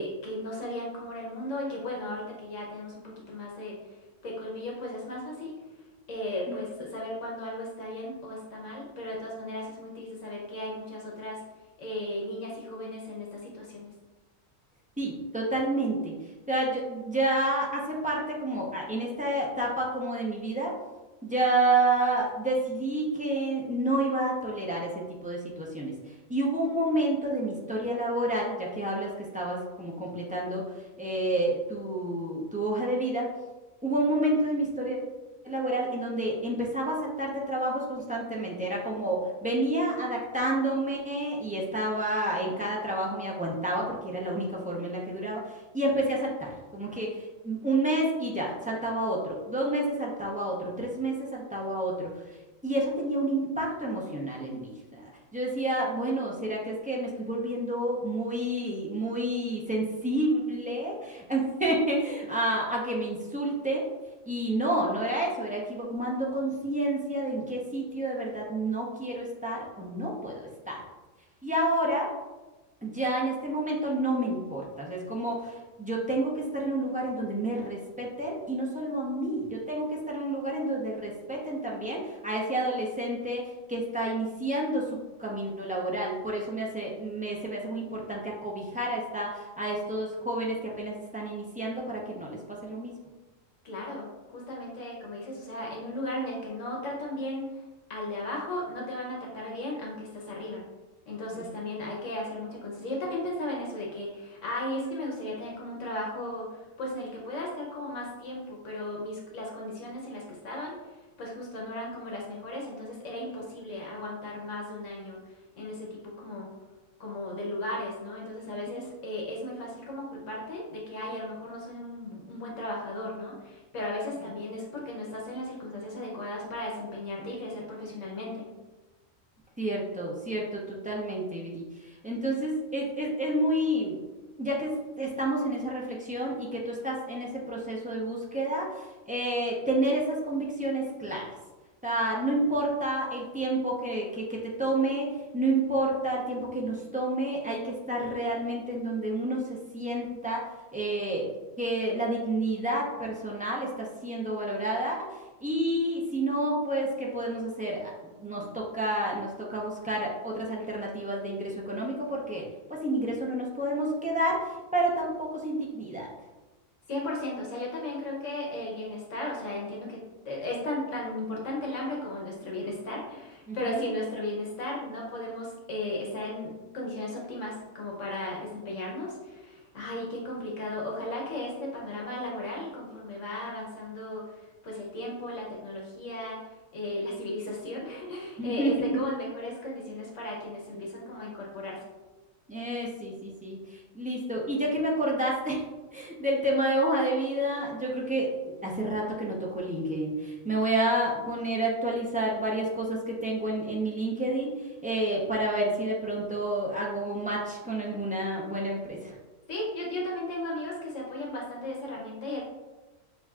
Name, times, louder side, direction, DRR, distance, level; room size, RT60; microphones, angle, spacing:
voice 1, 0.0-3.8 4.2-5.5 6.1-11.4 11.8-13.9 93.6-97.4 97.9-100.6 101.1-116.5 117.0-128.5 166.9-170.0 170.2-191.8 209.5-212.4, left 1 dB, 70° left, -2 dB, 1.2 m, -36 dB
voice 2, 15.0-16.1 16.5-20.7 21.2-25.9 26.3-30.6 31.0-33.3 33.8-35.0 35.4-52.1 52.6-63.9 64.3-70.8 71.4-72.1 72.8-92.9 101.3-101.4 118.5-118.8 129.6-131.6 132.0-134.0 134.4-141.2 141.8-145.1 145.3-150.4 150.7-151.3 151.6-157.9 158.2-162.4 162.8-166.1 173.5-173.9 188.4-188.7 192.5-195.6 195.9-204.5 204.8-209.2, right 1 dB, 10° right, -4 dB, 0.5 m, -29 dB
7.1 x 2.7 x 2.4 m, 1.1 s
omnidirectional pair, 1.4 m